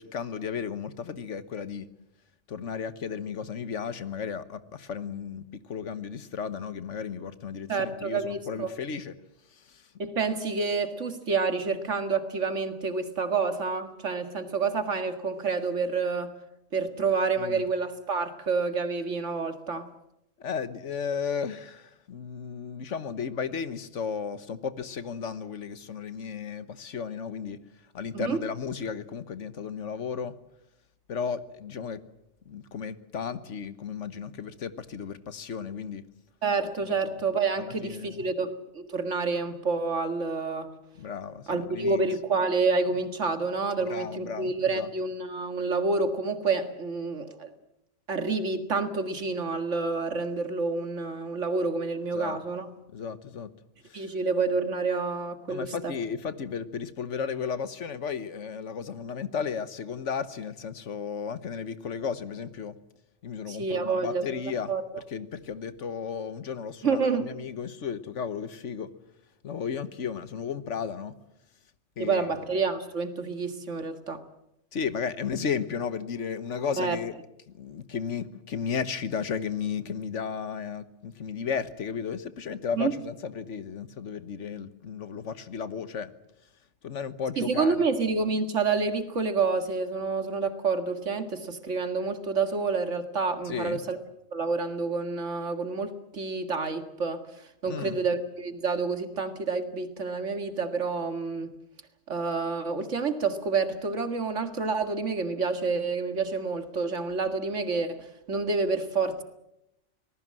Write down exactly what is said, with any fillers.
cercando di avere con molta fatica è quella di tornare a chiedermi cosa mi piace, magari a, a fare un piccolo cambio di strada, no? Che magari mi porta in una direzione in Certo, cui io sono ancora più capisco. felice. E pensi che tu stia ricercando attivamente questa cosa? Cioè, nel senso, cosa fai nel concreto per, per trovare magari Mm. quella spark che avevi una volta? Eh, di- eh, mh, diciamo day by day mi sto, sto un po' più assecondando quelle che sono le mie passioni, no? Quindi all'interno della Mhm. musica, che comunque è diventato il mio lavoro, però diciamo che come tanti, come immagino anche per te, è partito per passione, quindi Certo, certo, poi è alla anche fine, difficile to- tornare un po' al, brava, sì, al motivo per il all'inizio, quale hai cominciato, no? Dal momento bravo, in cui bravo, lo rendi esatto. un, un lavoro, o comunque mh, arrivi tanto vicino al, a renderlo un, un lavoro come nel mio caso, Esatto, no? esatto, esatto. È difficile poi tornare a No, ma quello infatti, step. infatti per, per rispolverare quella passione poi eh, la cosa fondamentale è assecondarsi, nel senso anche nelle piccole cose. Per esempio, io mi sono Sì, ha comprato una voglia, sono batteria d'accordo. perché, perché ho detto, un giorno l'ho suonata con un mio amico in studio e ho detto, cavolo, che figo, la voglio anch'io, me la sono comprata, no? E poi la E batteria è uno strumento fighissimo in realtà. sì, magari è un esempio, no? Per dire una cosa Eh, che, che mi, che mi eccita, cioè che mi, che mi dà, eh, che mi diverte, capito? E semplicemente la faccio mm? senza pretese, senza dover dire lo, lo faccio di lavoro, cioè tornare un po' a Sì, secondo giocare. me si ricomincia dalle piccole cose, sono, sono d'accordo. Ultimamente sto scrivendo molto da sola, in realtà mh, Sì. paradossalmente sto lavorando con, eh, con molti type. Non credo di Mm. aver utilizzato così tanti type beat nella mia vita, però mh, eh, ultimamente ho scoperto proprio un altro lato di me che mi piace, che mi piace molto, cioè un lato di me che non deve per forza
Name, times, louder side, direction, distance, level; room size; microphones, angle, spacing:
voice 1, 0.0-1.9 2.5-9.1 9.5-9.9 17.4-17.6 20.4-27.6 27.9-30.3 31.1-32.0 32.5-36.0 36.8-37.0 37.6-38.3 41.0-42.1 43.8-44.9 52.1-52.4 52.9-53.5 53.8-54.1 55.5-62.8 63.2-64.7 65.1-68.9 69.4-71.2 72.0-72.3 74.7-77.1 77.5-86.1 86.8-87.7 93.4-93.8 97.6-98.0, left 6 dB, 80° left, 1.5 m, -34 dB
voice 2, 7.7-8.7 10.0-16.3 16.7-19.9 28.1-28.4 36.4-40.7 41.5-47.5 48.1-52.7 53.9-55.9 63.5-64.8 66.8-67.3 72.0-74.2 76.8-77.0 82.7-82.9 87.4-94.0 94.3-101.5 102.1-109.2, right 4 dB, 80° right, 2.2 m, -28 dB
26.5 x 19.0 x 7.6 m
omnidirectional pair, 1.2 m